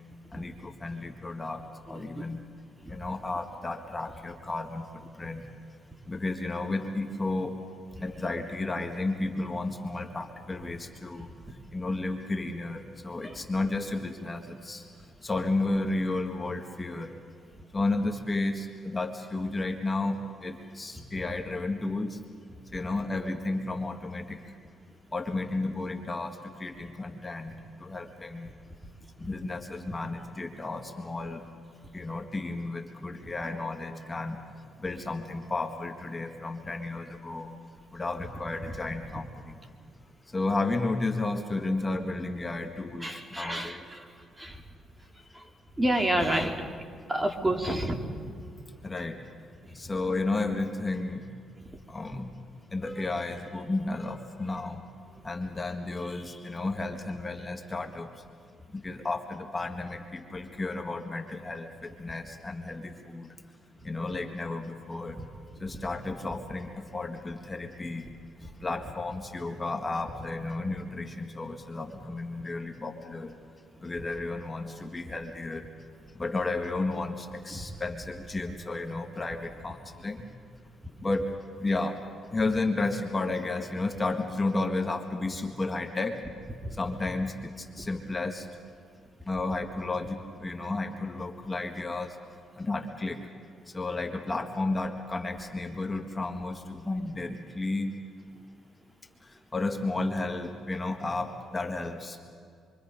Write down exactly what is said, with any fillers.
and eco-friendly products, or even you know apps that track your carbon footprint. Because you know with eco anxiety rising, people want small practical ways to you know live greener. So it's not just a business; it's solving a real world fear. So another space that's huge right now, it's A I driven tools. So you know everything from automatic automating the boring tasks to creating content to helping businesses manage data. A small you know team with good A I knowledge can build something powerful today from ten years ago would have required a giant company. So have you noticed how students are building A I tools nowadays? Yeah, yeah, right. Of course. Right. So, you know, everything um, in the A I is booming as of now. And then there's, you know, health and wellness startups. Because after the pandemic, people care about mental health, fitness, and healthy food, you know, like never before. So, startups offering affordable therapy platforms, yoga apps, you know, nutrition services are becoming really popular because everyone wants to be healthier, but not everyone wants expensive gyms or you know private counseling. But yeah, here's the interesting part, I guess. You know, startups don't always have to be super high tech. Sometimes it's simplest, uh, hyperlogic, you know, hyperlocal ideas that click. So, like a platform that connects neighborhood farmers to buy directly, or a small help, you know, app that helps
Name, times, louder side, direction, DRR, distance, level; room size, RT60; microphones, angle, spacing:
voice 1, 0.3-1.6 1.9-2.4 2.9-5.5 6.1-7.5 8.0-11.3 11.7-14.8 15.2-17.1 17.7-22.2 22.7-24.4 25.1-28.5 29.2-31.4 31.9-34.4 34.8-37.5 37.9-39.6 40.3-43.9 45.2-45.3 48.8-49.2 49.7-51.3 51.9-52.3 52.7-54.8 55.2-58.1 58.7-63.3 63.8-65.2 65.6-68.0 68.4-73.3 73.8-75.7 76.1-80.3 81.0-82.0 82.3-86.2 86.7-88.5 89.2-92.1 92.6-93.2 93.7-97.9 99.2-102.2, left 2 dB, 20° left, 4 dB, 1.7 m, -32 dB
voice 2, 43.0-43.8 44.4-44.6 45.8-46.7 47.1-48.0, right 1 dB, 15° right, 4 dB, 2.4 m, -28 dB
27.0 x 24.0 x 5.3 m, 2.3 s
cardioid pair, 90°, 0 cm